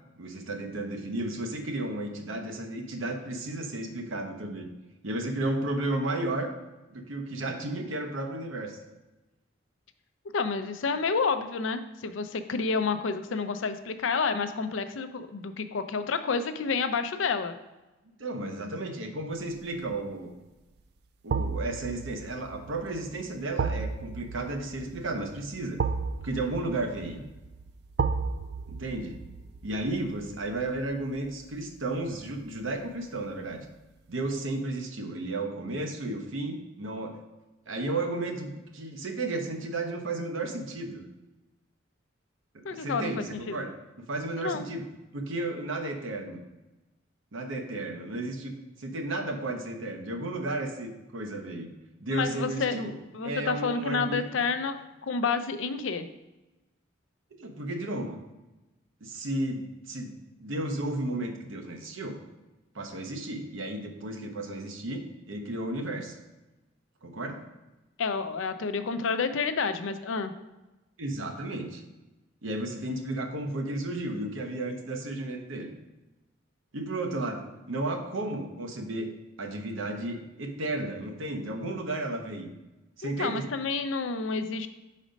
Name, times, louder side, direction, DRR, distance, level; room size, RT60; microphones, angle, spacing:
voice 1, 0.2-4.7 5.0-6.5 6.9-8.8 18.0-20.3 21.2-25.8 26.2-27.2 28.7-29.2 29.6-33.7 34.1-37.2 37.7-41.0 42.5-43.7 44.0-44.8 45.1-46.4 47.3-48.5 48.8-51.7 52.0-52.9 53.2-54.2 57.4-58.2 59.0-62.2 62.7-66.2 67.0-67.4 71.0-71.8 72.4-75.7 76.7-79.1 79.4-82.5 83.0-83.4, right 2 dB, 90° right, 4 dB, 0.9 m, -33 dB
voice 2, 10.3-17.5 42.6-43.5 44.4-44.7 52.1-52.8 53.1-56.1 68.0-70.3 83.0-84.7, left 4 dB, 80° left, 9 dB, 0.5 m, -29 dB
sound 1, 19.5-19.9 21.3-32.3 32.6-32.8, right 5 dB, 55° right, 0.3 m, -34 dB
5.0 x 4.2 x 5.2 m, 1.1 s
head